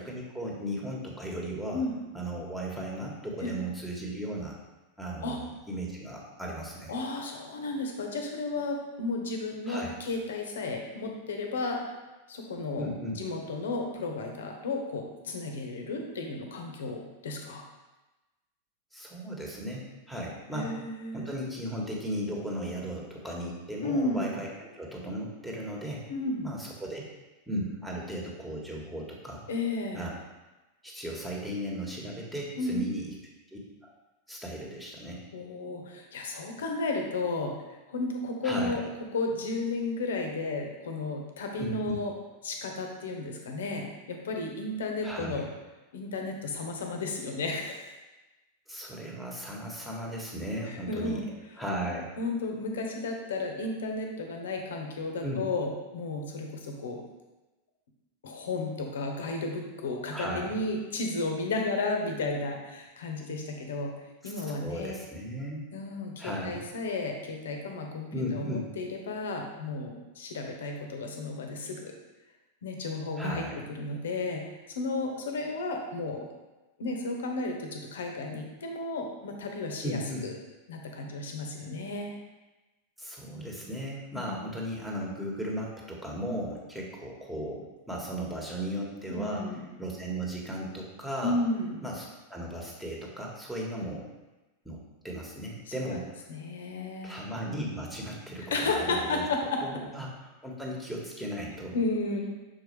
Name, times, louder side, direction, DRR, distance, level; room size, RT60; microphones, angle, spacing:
voice 1, 0.0-1.8 2.1-4.6 5.0-6.9 9.7-9.9 12.8-13.2 18.9-20.7 21.1-26.0 26.4-27.0 27.5-29.4 29.9-30.1 30.8-33.1 33.5-33.9 34.3-35.2 38.4-38.8 41.6-42.0 45.0-45.4 48.7-51.2 51.6-52.1 55.2-55.5 60.1-60.5 64.2-65.6 66.2-66.6 68.1-68.7 73.2-73.6 79.8-80.3 83.0-89.4 89.8-91.4 91.8-92.0 92.3-94.0 94.6-96.1 97.0-99.2 99.6-101.8, equal, 5° right, -3 dB, 1.4 m, -36 dB
voice 2, 6.9-11.8 12.3-12.9 13.2-17.6 20.5-21.3 23.8-24.3 26.1-26.5 29.5-30.1 32.6-32.9 35.3-38.8 39.1-42.1 42.4-45.5 45.9-47.9 50.7-51.2 52.2-57.0 58.2-63.9 64.2-65.0 65.7-71.9 72.6-74.4 74.7-76.2 76.8-80.3 80.7-82.1 84.1-84.4 86.3-86.4 89.1-89.6 91.2-91.8 95.8-96.0 96.3-97.1 98.5-99.6 101.7-102.3, left 2 dB, 60° left, 3 dB, 0.9 m, -33 dB
6.3 x 4.5 x 3.3 m, 1.1 s
figure-of-eight pair, 90°, 0 cm